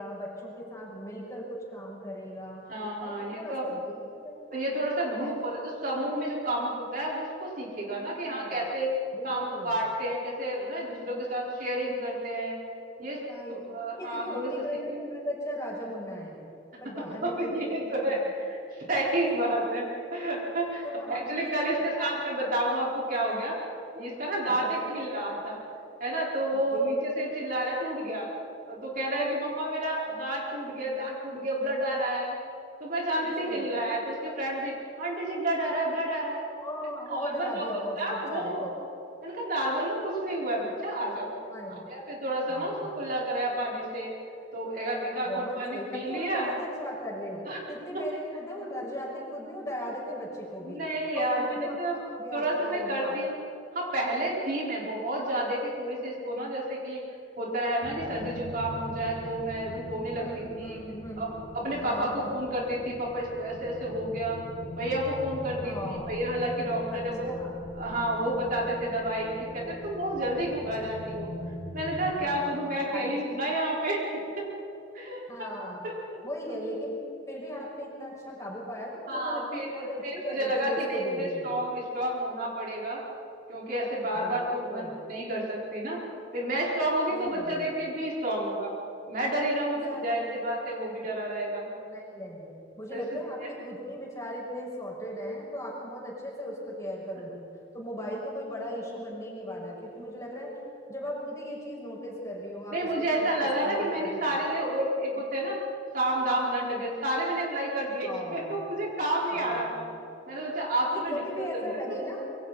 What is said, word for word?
बच्चों के साथ मिलकर कुछ काम करेगा। हाँ हाँ, ये तो तो ये थोड़ा सा ग्रुप होता है, तो समूह में जो काम होता है उसको सीखेगा ना कि हाँ कैसे काम को बिल्कुल बांटते हैं, कैसे ना दूसरों के साथ शेयरिंग करते हैं। ये राइट। तो, अ, किसी हाँ को थोड़े अपने से घर में सीखे। नहीं पता अच्छा राजा मुन्ना है, पर बाहर निकल के ये तो तो है, सही बात है। तो एक्चुअली कल इसके साथ मैं बताऊं आपको क्या हो गया। इसका ना दांत एक हिल रहा था, है ना, तो वो ओके। नीचे से चिल्ला रहा है टूट गया। तो कह रहा है कि मम्मा मेरा दांत टूट गया, दांत टूट गया, ब्लड आ रहा है। तो मैं जानती थी हिल रहा है, तो उसके फ्रेंड थे, आंटी जी ब्लड आ रहा है, ब्लड आ रहा है। मैंने हाँ नॉर्मल लो देखो बच्चा, बच्चा लो। देखो। मैंने कहा नॉर्मल लो, कुछ नहीं हुआ है बच्चा, आ जाओ। हाँ आया, फिर थोड़ा सा ना उसको हाँ, कुल्ला कराया पानी से, तो अगर देखा खुद बहुत पानी सही, पी बच्चों को लिया। बहुत अच्छा कर रहे हो। कितने पेरेंट्स होते हैं वो डर जाते हैं, खुद भी वो डरा देते हैं बच्चे को भी। नहीं और यार, मैंने मम्मा तो कहाँ हो गया, थोड़ा सा क्या मैं हो गया। करती हूँ। हाँ पहले थी मैं बहुत ज्यादा कि थोड़ी सी इसको ना, जैसे कि होता है ना कि सर्दी जुकाम हो जाए तो मैं रोने लगती थी। हम्म हम्म। अप, अपने पापा को हाँ फोन करती थी, पापा इसको ऐसे ऐसे हो गया। भैया को फोन करती थी, भैया हाँ। हालांकि डॉक्टर है वो, अच्छा। हाँ वो बताते थे दवाई, फिर कहते तुम बहुत जल्दी घबरा जाती हो। मैंने कहा क्या करूं, मैं अकेली हूं ना यहाँ पे। हाँ वही है ये कि फिर भी आपने इतना अच्छा काबू पाया, तो मुझे तो हाँ लगता है फिर बहुत फिर अच्छी मुझे लगा थेरेपी कि उसको नहीं, दे मुझे रही है। स्ट्रांग स्ट्रांग होना पड़ेगा, क्योंकि ऐसे बार बार तो बिल्कुल। बंद नहीं कर सकती ना। फिर मैं स्ट्रांग होगी तो नहीं बच्चा देख के भी स्ट्रांग होगा। मैं डरी रहूंगी तो जाहिर सी एग्जैक्टली। बात है वो भी डरा रहेगा। नहीं नहीं, मुझे तो लगता है इसलिए आपके खुद के विचार इतने सॉर्टेड हैं तो आप तो बहुत अच्छे से उस पर केयर करोगी। तो मोबाइल तो कोई बड़ा इशू बनने ही नहीं वाला, क्योंकि मुझे लग रहा है जब आप खुद ही ये चीज नोटिस कर रही हो, आप नहीं, उसके मुझे ऐसा तरीके से लगा ना कि बात कर मैंने रही हो। सारे जो और एक होते हैं ना, साम दाम दंड भेद, सारे मैंने अप्लाई कर दिए थे, तो हाँ मुझे काम नहीं आ रहा था। हाँ। मैंने सोचा आपसे नहीं मैं कभी भी डिस्कस कर ऐसा लगे लेती ना, हूँ।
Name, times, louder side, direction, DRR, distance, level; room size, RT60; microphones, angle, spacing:
voice 1, 0.0-2.6 3.0-4.6 5.1-5.3 7.7-8.5 9.1-9.7 13.3-13.6 13.9-16.4 16.8-17.7 18.1-18.2 19.2-19.5 20.8-22.4 23.2-23.5 24.5-25.1 26.5-26.8 27.4-27.5 29.2-29.3 33.2-33.6 36.6-38.7 41.5-41.9 42.5-43.0 45.2-50.8 51.1-53.2 60.2-61.2 61.7-62.4 65.6-66.2 66.9-67.5 70.8-70.9 72.1-73.4 75.3-75.9 76.2-76.9 77.3-81.5 84.1-85.0 87.1-87.7 89.6-90.4 91.9-97.4 97.7-100.5 100.9-104.4 105.1-105.3 108.0-108.6 109.3-109.9 110.9-112.3, equal, 15° left, -4 dB, 6.1 m, -38 dB
voice 2, 2.7-3.7 4.5-9.0 9.2-12.6 13.0-13.2 13.5-14.5 17.2-18.2 18.5-19.8 20.1-23.6 23.9-25.6 26.0-28.3 28.7-32.4 32.8-36.4 37.2-37.7 38.0-38.7 39.2-41.3 41.7-44.1 44.5-46.5 47.4-47.6 50.6-51.5 51.8-52.0 52.3-53.4 53.7-57.0 57.4-60.2 60.7-60.8 61.2-61.3 61.5-64.4 64.8-67.3 67.7-71.3 71.7-74.0 74.9-75.2 75.8-76.2 79.1-83.0 83.5-86.0 86.3-88.7 89.1-91.7 92.9-93.0 93.4-93.5 102.7-105.6 105.9-109.8 110.3-112.0, right 1 dB, 50° right, -4 dB, 4.8 m, -30 dB
Untitled cave, 57.8-72.1, left 1 dB, 80° left, 3.4 m, -41 dB
27.0 x 24.0 x 4.3 m, 2.8 s
head